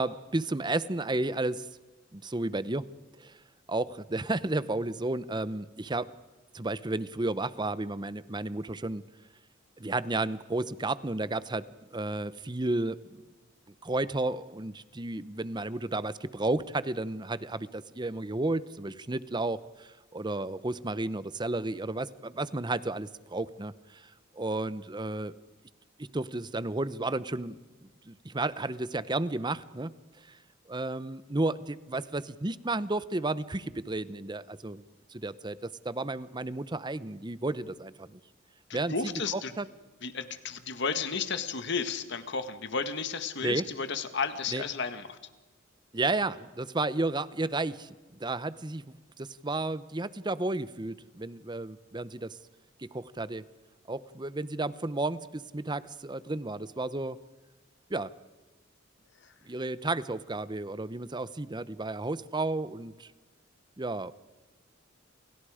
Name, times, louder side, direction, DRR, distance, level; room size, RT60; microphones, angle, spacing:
voice 1, 0.0-1.7 2.1-2.9 3.2-3.4 3.7-6.1 6.5-9.0 9.8-11.6 11.9-13.2 13.8-24.1 24.4-25.3 26.1-27.6 28.0-30.0 30.7-34.8 35.1-38.2 38.7-38.9 39.6-39.7 43.4-43.6 44.5-44.6 45.9-47.9 48.2-48.8 49.2-52.4 52.8-53.4 53.9-57.2 57.9-58.1 59.5-63.1 63.8-64.1, right 2 dB, 20° right, 16 dB, 0.8 m, -32 dB
voice 2, 38.7-39.5 40.0-45.2 59.2-59.3, left 5 dB, 60° left, 10 dB, 1.6 m, -33 dB
29.0 x 29.0 x 5.0 m, 1.2 s
head